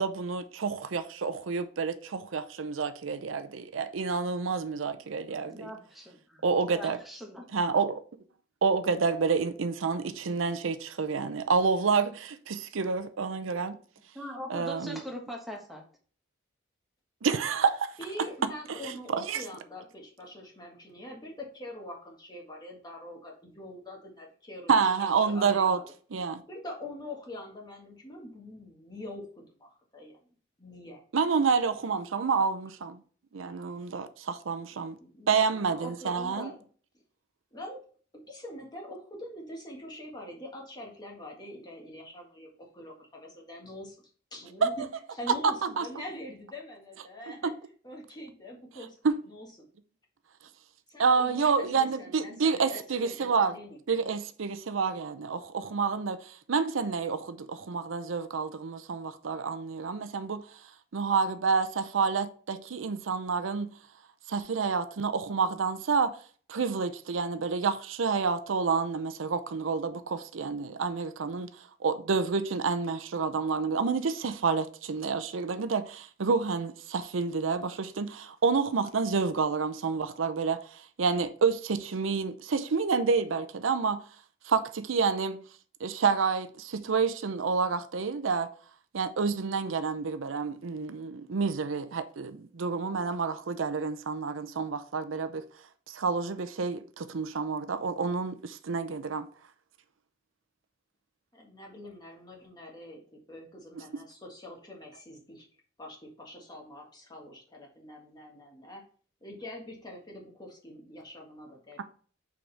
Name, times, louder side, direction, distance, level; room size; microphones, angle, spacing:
voice 1, 0.0-5.7 6.4-7.0 7.5-8.0 8.6-13.8 14.5-15.0 17.2-17.9 18.7-19.4 24.7-25.8 26.1-26.4 31.1-33.0 33.3-35.0 35.3-36.5 44.6-44.7 45.8-45.9 47.4-47.5 49.0-49.2 51.0-53.6 53.9-60.4 60.9-63.7 64.3-66.1 66.5-71.5 71.8-84.0 84.4-85.4 85.8-88.5 88.9-95.4 95.9-99.3, right 5 dB, 85° right, 0.6 m, -29 dB
voice 2, 5.3-6.4 6.7-7.5 14.1-15.9, equal, ahead, 1.4 m, -41 dB
voice 3, 18.0-25.9 26.5-30.2 30.6-31.0 32.3-32.4 35.0-36.6 37.5-37.8 38.3-44.0 44.3-44.9 45.1-47.5 47.8-49.0 49.2-49.7 50.9-53.8 101.3-105.5 105.8-108.8 109.2-111.8, left 1 dB, 20° left, 1.7 m, -44 dB
6.2 x 4.7 x 3.4 m
head